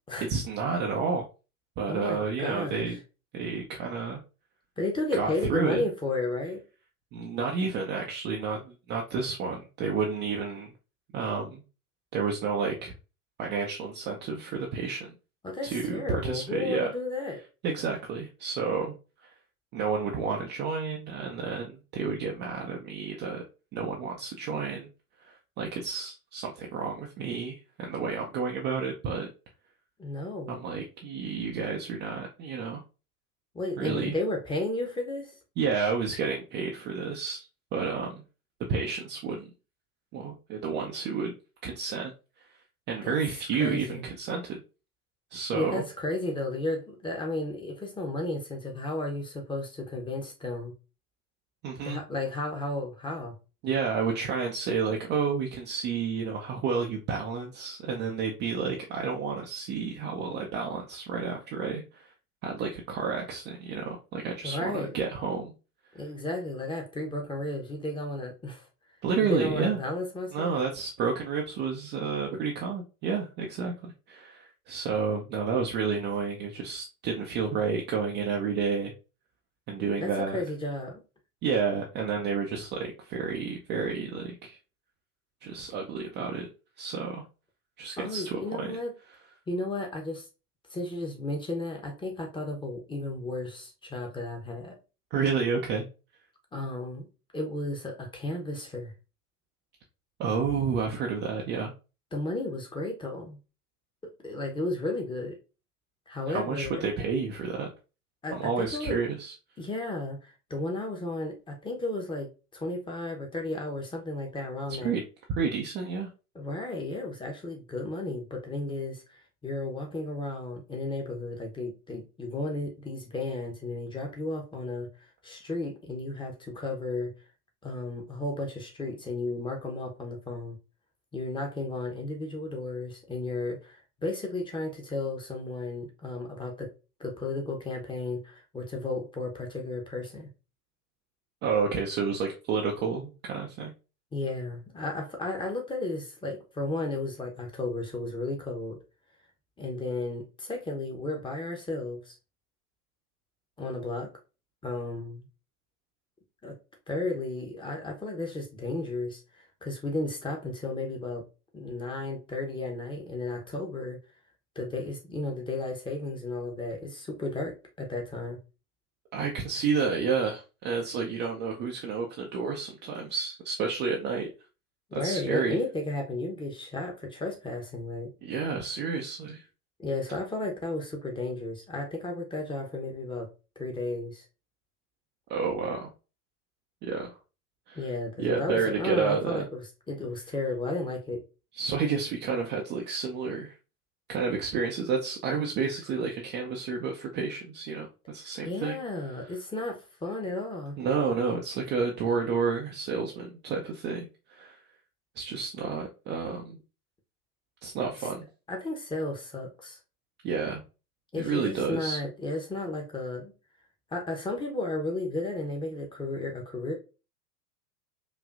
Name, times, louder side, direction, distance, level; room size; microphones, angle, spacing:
voice 1, 0.2-1.2 1.8-3.0 3.3-4.2 5.2-5.9 7.1-10.7 11.1-11.6 12.1-12.9 13.4-15.2 15.6-16.9 17.6-19.0 19.7-23.4 23.7-24.9 25.3-29.3 30.5-32.8 33.8-34.1 35.6-37.5 37.7-38.2 38.7-39.5 40.1-41.3 41.6-42.1 42.9-44.6 45.3-45.8 51.6-52.0 53.6-62.1 62.4-65.5 69.0-69.8 70.3-78.9 79.7-80.4 81.4-84.6 85.4-86.5 86.8-87.2 87.8-88.7 95.1-95.9 100.2-101.7 106.3-107.7 108.3-109.3 114.8-115.0 115.3-116.1 141.4-143.7 169.1-174.3 174.9-175.6 178.2-179.4 185.3-185.9 186.8-187.1 187.7-187.8 188.2-189.4 191.5-193.5 194.1-198.8 200.8-204.6 205.2-206.6 207.6-208.3 210.2-210.6 211.2-212.0, right 5 dB, 25° right, 0.5 m, -30 dB
voice 2, 1.9-2.9 4.8-6.6 15.4-17.4 30.0-30.6 33.5-35.3 43.0-43.2 43.5-44.0 45.5-50.7 51.8-53.4 64.4-65.0 65.9-68.7 69.2-70.5 80.0-81.0 88.0-88.9 89.5-90.3 90.7-94.8 96.5-97.1 97.3-98.9 102.1-103.4 104.0-105.4 106.1-106.9 108.2-109.0 109.6-114.9 116.3-127.1 127.6-130.6 131.1-136.7 137.0-140.3 144.1-148.8 149.6-152.1 153.6-154.1 154.6-155.3 156.4-156.6 156.9-161.2 161.5-164.0 164.6-168.4 174.9-178.1 179.8-183.3 183.6-184.2 187.7-189.6 189.9-191.2 198.4-200.8 208.5-209.8 211.1-213.3 213.9-216.7, left 2 dB, 10° left, 0.8 m, -33 dB
4.9 x 2.5 x 2.4 m
figure-of-eight pair, 90°, 47 cm